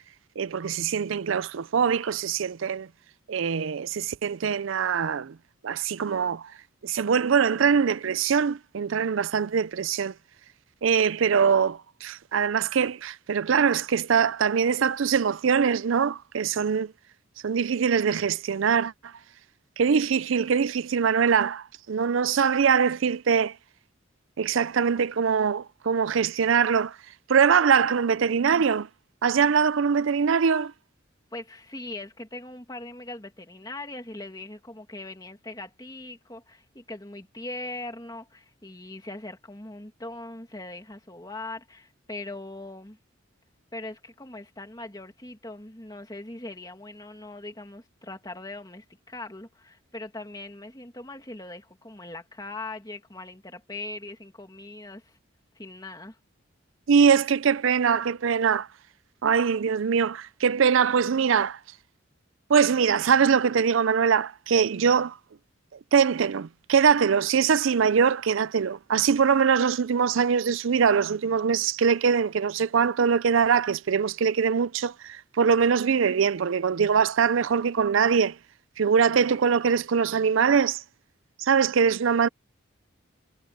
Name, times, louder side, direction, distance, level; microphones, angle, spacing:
voice 1, 0.4-2.9 3.3-5.4 5.6-6.4 6.8-10.1 10.8-16.9 17.4-19.1 19.8-23.5 24.4-27.0 27.3-28.9 29.2-30.7 56.9-58.7 59.2-61.6 62.5-65.2 65.9-78.4 78.8-80.8 81.4-82.3, right 6 dB, 75° right, 0.5 m, -23 dB
voice 2, 31.3-43.0 43.7-55.2 55.6-56.2, left 2 dB, 20° left, 2.4 m, -40 dB
head